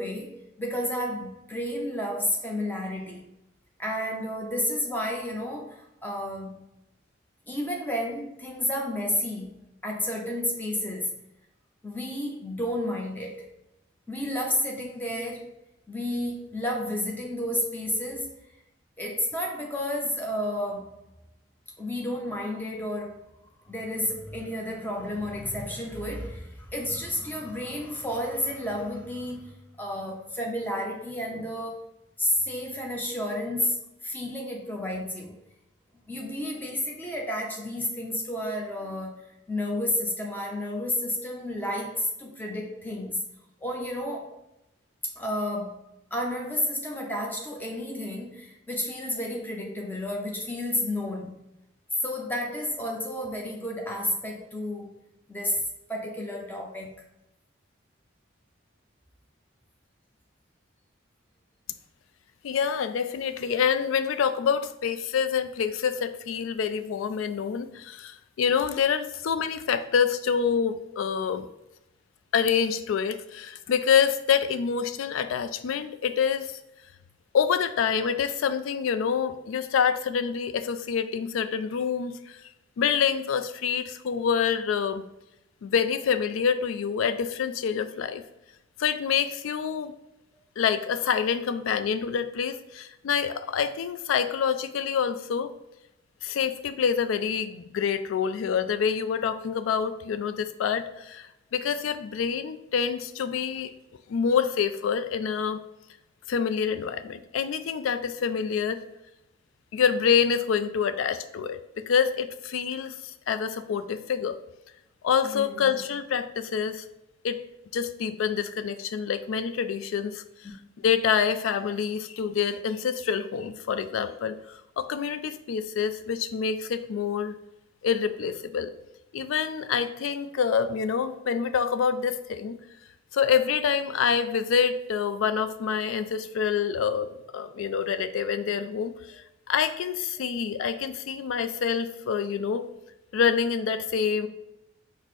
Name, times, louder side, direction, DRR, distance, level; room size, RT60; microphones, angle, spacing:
voice 1, 0.0-3.2 3.8-6.6 7.5-11.1 11.8-13.4 14.1-15.5 15.9-18.3 19.0-20.9 21.8-23.2 23.7-31.9 32.2-35.4 36.1-39.2 39.5-43.2 43.6-44.3 45.2-45.8 46.1-51.4 52.0-54.9 55.3-55.6 55.9-56.9 115.2-115.7, left 1 dB, 10° left, 0 dB, 0.6 m, -31 dB
voice 2, 62.4-71.5 72.3-76.6 77.3-82.4 82.8-85.0 85.6-88.2 88.8-89.9 90.6-95.5 96.2-103.7 104.1-105.6 106.3-108.8 109.7-114.4 115.0-116.8 117.2-117.4 117.7-120.5 120.8-127.4 127.8-128.7 129.1-132.5 133.1-139.2 139.5-142.7 143.1-144.3, left 7 dB, 85° left, 10 dB, 0.3 m, -26 dB
4.7 x 2.1 x 4.2 m, 0.90 s
head